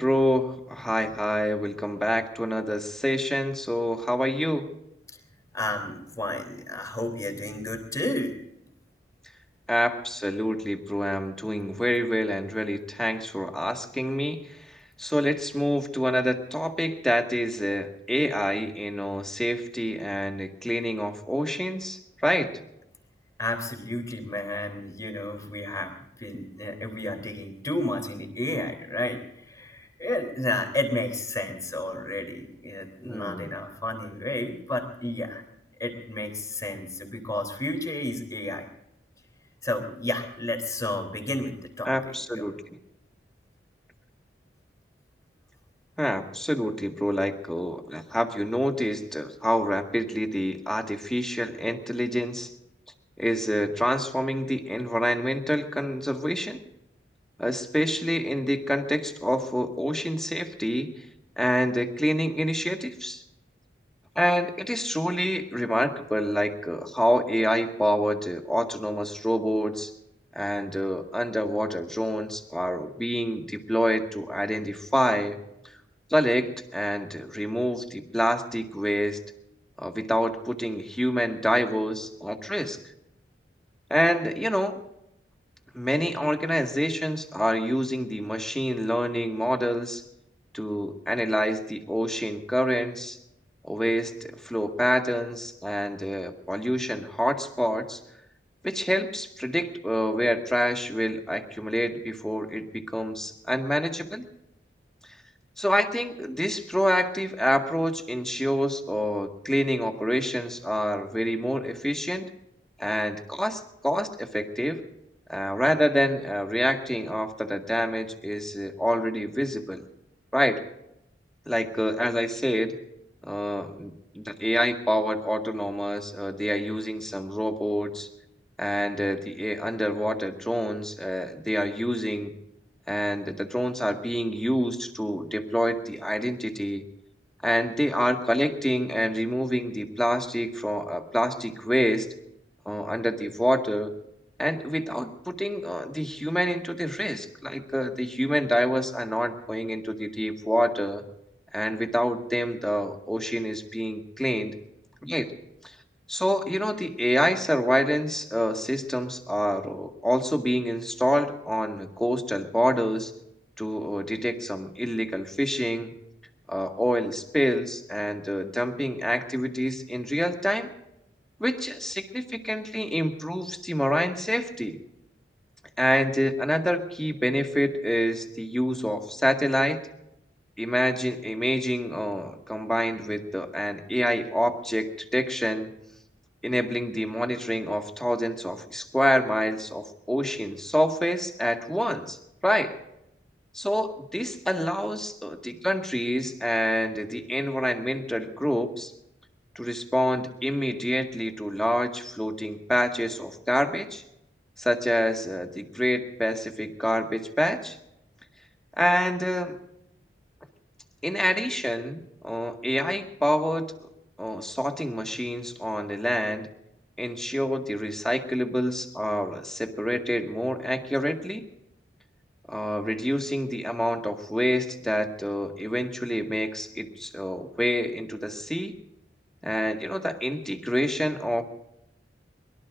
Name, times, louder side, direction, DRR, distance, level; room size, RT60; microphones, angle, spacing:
voice 1, 0.0-4.7 9.7-14.6 15.0-22.5 33.0-33.5 41.8-42.5 46.0-52.5 53.2-56.6 57.4-60.9 61.4-63.2 64.2-69.9 70.4-75.4 76.1-79.2 79.8-82.8 83.9-84.8 85.7-90.0 90.5-93.2 93.6-98.0 98.6-104.2 105.6-112.3 112.8-114.8 115.3-119.8 120.3-120.6 121.5-122.7 123.2-128.1 128.6-132.3 132.9-136.8 137.4-142.1 142.7-143.9 144.4-151.0 151.5-154.5 155.0-155.3 156.1-163.1 163.6-165.9 166.5-170.7 171.4-174.8 175.8-179.8 180.6-185.7 186.4-192.2 192.4-192.7 193.5-198.9 199.6-204.0 204.6-207.8 208.8-209.6 211.0-213.7 214.2-216.5 217.0-221.4 222.5-228.7 229.4-231.4, equal, 5° left, 4 dB, 1.8 m, -27 dB
voice 2, 5.5-8.3 23.4-35.4 35.8-38.7 39.6-42.4, left 1 dB, 20° left, 5 dB, 3.5 m, -32 dB
23.5 x 23.5 x 2.6 m, 0.81 s
head